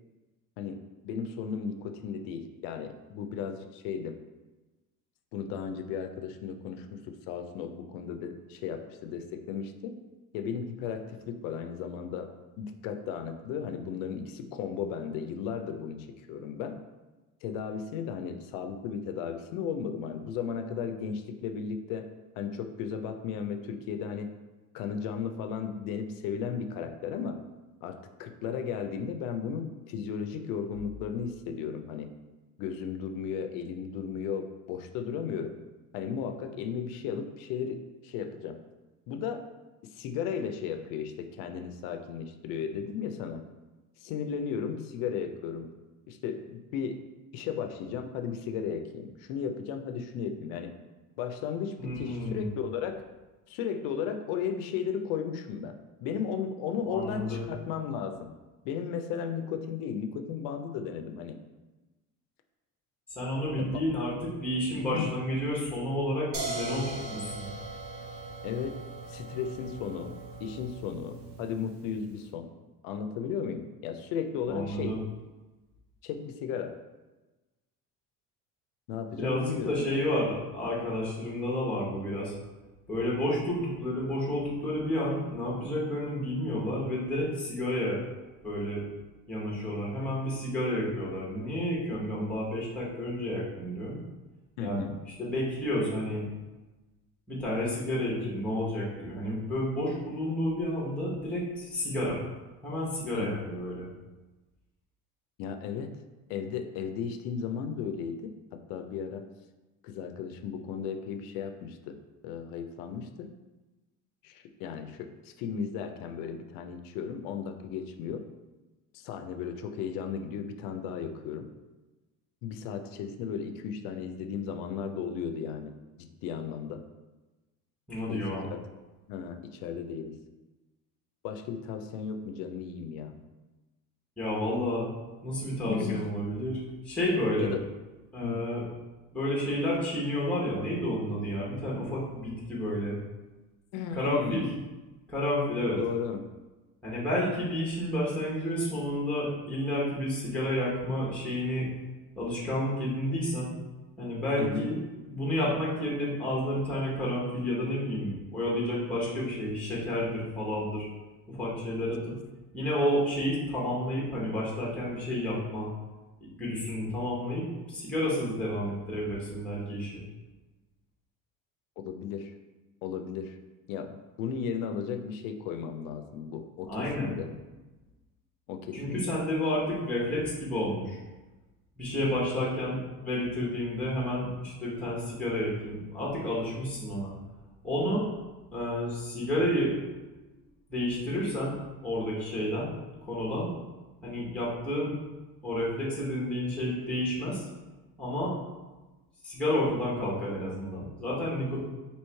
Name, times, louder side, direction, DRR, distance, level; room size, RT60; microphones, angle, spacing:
voice 1, 0.6-4.2 5.3-10.0 10.3-12.3 12.6-16.8 17.4-24.3 24.7-27.4 27.8-32.1 32.6-35.6 35.9-38.6 39.1-39.4 39.9-43.4 44.0-45.7 46.1-47.0 47.3-50.7 51.2-53.0 53.5-58.3 58.6-61.4 63.6-63.9 64.9-65.1 68.4-68.8 69.1-72.5 72.8-75.0 76.0-76.8 78.9-80.0 94.6-95.0 103.1-103.5 105.4-106.0 106.3-109.3 109.8-113.3 114.2-118.3 118.9-121.5 122.4-126.8 128.1-128.6 129.1-130.2 131.2-133.2 135.7-136.1 137.4-137.7 138.2-138.4 143.7-144.5 145.7-146.2 154.4-154.7 171.8-172.3 172.8-173.4 173.7-177.3 178.5-179.1, left 7 dB, 80° left, 7 dB, 0.5 m, -35 dB
voice 2, 51.8-52.5 56.9-57.4 63.1-67.5 74.4-75.0 79.2-82.3 82.9-88.0 88.4-88.8 89.3-94.0 94.6-94.8 95.2-96.3 97.3-102.2 102.6-103.9 127.9-128.4 134.2-134.9 135.2-136.6 136.8-137.6 138.1-138.6 139.1-143.0 143.9-144.5 145.1-145.8 146.8-151.7 152.2-153.5 154.0-154.8 155.1-160.9 161.3-162.1 162.5-165.7 166.4-170.0 176.7-177.2 178.7-181.0 181.8-187.1 187.6-188.1 188.5-189.8 190.7-191.6 191.8-192.7 193.1-193.5 194.0-194.9 195.4-197.5 198.0-198.3 199.2-201.6, left 1 dB, 5° left, -5 dB, 0.8 m, -30 dB
sound 1, 66.3-72.1, right 3 dB, 45° right, 0.7 m, -40 dB
3.1 x 2.9 x 4.4 m, 1.1 s
cardioid pair, 175°, 34 cm